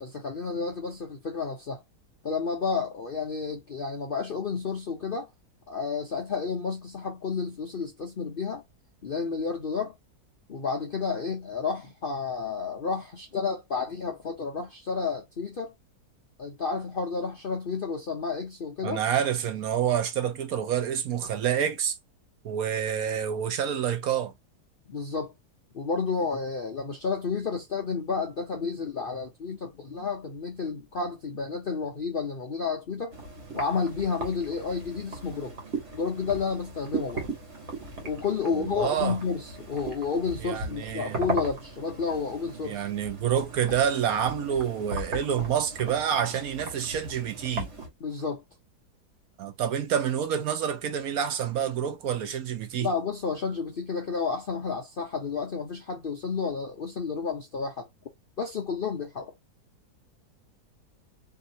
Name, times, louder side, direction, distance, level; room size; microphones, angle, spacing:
voice 1, 0.0-1.8 2.2-5.3 5.7-8.6 9.0-9.9 10.5-15.7 16.4-19.0 24.9-25.3 25.7-33.1 33.5-35.5 35.9-37.3 38.0-42.9 48.0-48.4 52.8-57.9 58.4-59.3, left 5 dB, 55° left, 0.6 m, -31 dB
voice 2, 18.8-22.0 22.4-24.3 38.5-39.2 40.4-41.2 42.6-47.7 49.4-52.9, right 9 dB, 65° right, 1.1 m, -28 dB
sound 1, 33.1-47.9, right 2 dB, 45° right, 1.6 m, -38 dB
3.4 x 2.7 x 2.7 m
omnidirectional pair, 1.7 m